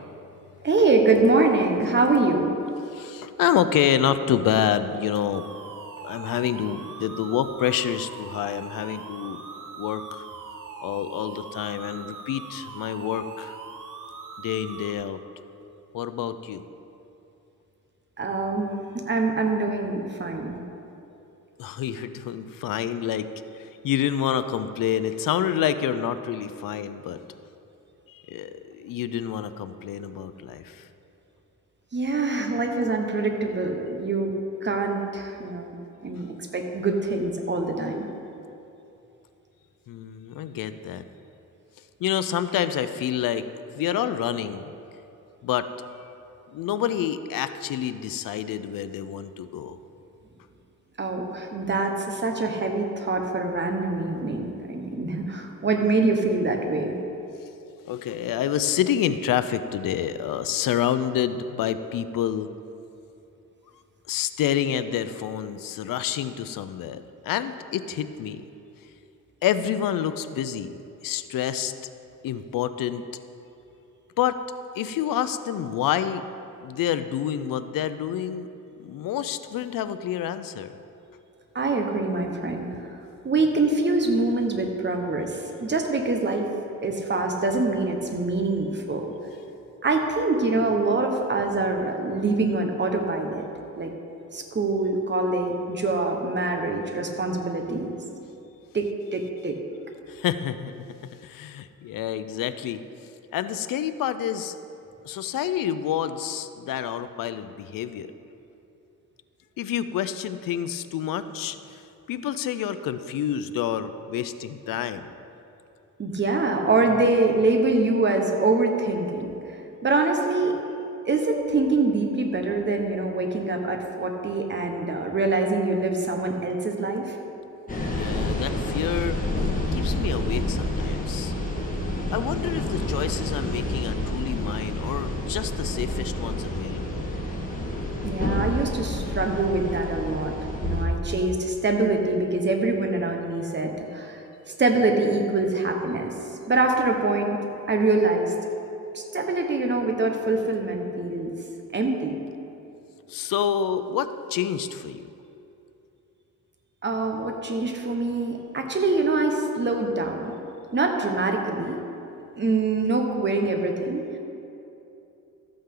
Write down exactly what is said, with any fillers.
Hey, good morning. How are you? I'm okay, not too bad. You know, I'm having to, the, the work pressure is too high. I'm having to work all, all the time and repeat my work day in, day out. What about you? Um, I'm I'm doing fine. Oh, you're doing fine. Like, you didn't want to complain. It sounded like you're not really fine, but uh, you didn't want to complain about life. Yeah, life is unpredictable. You can't, you know, I mean, expect good things all the time. Hmm, I get that. You know, sometimes I feel like we are all running, but nobody actually decided where they want to go. Oh, that's such a heavy thought for a random evening. I mean, what made you feel that way? Okay, I was sitting in traffic today, uh, surrounded by people staring at their phones, rushing to somewhere, and it hit me. Everyone looks busy, stressed, important, but if you ask them why they're doing what they're doing, most wouldn't have a clear answer. I agree, my friend. We confuse moments with progress. Just because life is fast doesn't mean it's meaningful. I think, you know, a lot of us are living on autopilot, like school, college, job, marriage, responsibilities. Tick, tick, tick. Yeah, exactly. And the scary part is society rewards that autopilot behavior. If you question things too much, people say you're confused or wasting time. Yeah, or they label you as overthinking. But honestly, isn't thinking deeply better than, you know, waking up at forty and uh, realizing you live someone else's life? Yeah, that fear keeps me awake sometimes. I wonder if the choices I'm making are truly mine or just the safest ones available. Yeah, I used to struggle with that a lot. You know, I chased stability because everyone around me said stability equals happiness. But after a point, I realized stability, you know, without fulfillment feels empty. So, what changed for you? Uh, what changed for me? Actually, you know, I slowed down. Not dramatically, mm, no quitting everything,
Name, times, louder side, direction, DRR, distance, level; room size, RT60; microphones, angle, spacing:
voice 1, 0.6-2.5 18.2-20.6 31.9-34.3 34.6-35.7 36.0-38.1 51.0-57.0 81.5-82.7 83.2-86.5 86.8-89.1 89.8-93.5 93.8-93.9 94.3-98.0 98.7-99.6 116.0-119.3 119.8-120.6 121.0-127.2 138.0-140.3 140.6-144.2 144.6-146.1 146.5-147.4 147.7-148.3 148.9-151.3 151.7-152.2 156.8-160.2 160.7-161.8 162.4-164.1, right 3 dB, 35° right, 3 dB, 1.2 m, -24 dB
voice 2, 2.9-5.5 6.0-9.4 9.7-10.3 10.8-13.6 14.4-15.2 15.9-16.6 21.6-27.2 28.3-30.8 36.1-36.2 39.9-41.0 42.0-43.5 43.8-44.6 45.4-45.7 46.5-49.8 57.9-62.5 64.1-68.4 69.4-70.8 71.0-71.7 72.2-73.0 74.2-74.4 74.7-76.2 76.6-78.5 78.8-80.7 100.1-100.8 101.2-102.8 103.3-104.5 105.0-108.1 109.6-111.8 112.1-115.1 127.9-129.2 129.7-131.3 132.1-137.1 153.1-155.1, left 10 dB, 85° left, 12 dB, 0.5 m, -28 dB
sound 1, 5.3-14.9, right 4 dB, 70° right, 1.1 m, -41 dB
sound 2, 127.7-140.8, left 1 dB, 25° left, 1.7 m, -28 dB
13.5 x 8.6 x 3.8 m, 2.8 s
cardioid pair, 95°, 33 cm